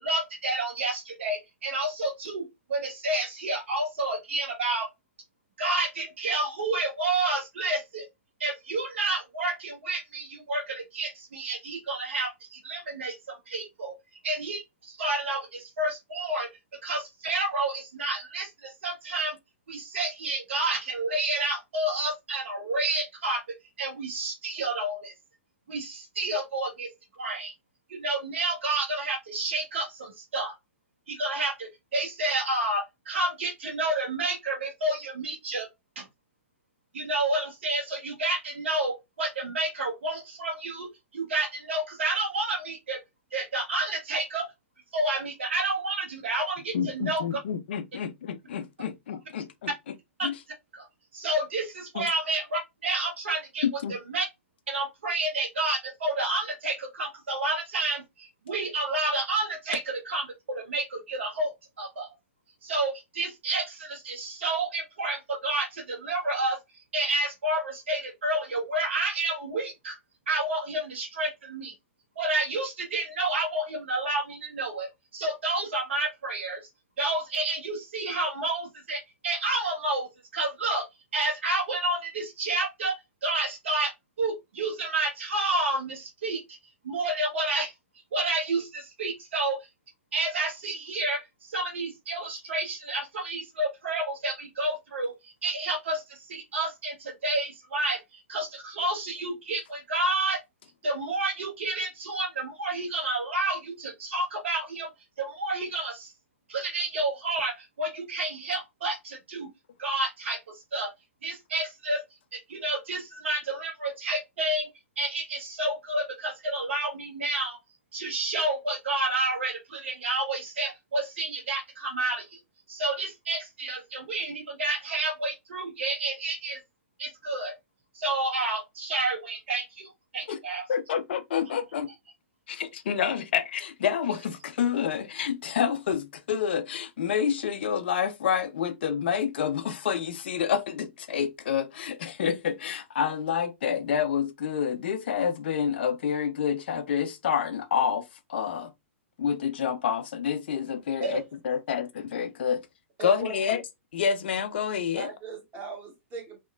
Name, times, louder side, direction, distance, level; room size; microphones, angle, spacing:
voice 1, 0.0-4.9 5.6-8.1 8.4-13.9 14.2-16.5 16.8-19.4 19.7-23.4 23.8-25.1 25.7-26.9 27.2-27.5 27.9-30.5 31.1-35.7 36.0-36.1 36.9-40.9 41.1-43.0 43.3-44.5 44.9-47.3 50.8-50.9 51.1-54.2 54.7-61.5 61.8-62.1 62.6-66.6 66.9-70.0 70.3-71.7 72.2-76.6 77.0-80.1 80.3-80.9 81.1-83.0 83.2-83.9 84.2-86.6 86.8-87.7 88.1-89.6 90.1-100.4 100.8-104.9 105.2-106.1 106.5-109.5 109.8-110.9 111.2-112.0 112.3-114.7 115.0-117.6 117.9-122.4 122.7-126.6 127.0-127.5 127.9-130.6, right 2 dB, 60° right, 0.8 m, -30 dB
voice 2, 46.7-49.7 50.2-50.3 51.9-52.1 53.6-53.9 130.3-130.4 130.7-131.9 132.5-148.7 149.2-151.2 151.5-152.6 153.0-153.6 153.9-155.1, left 8 dB, 50° left, 0.4 m, -28 dB
voice 3, 153.0-153.6 155.0-156.4, right 3 dB, 20° right, 0.9 m, -36 dB
2.8 x 2.1 x 2.3 m
figure-of-eight pair, 110°, 7 cm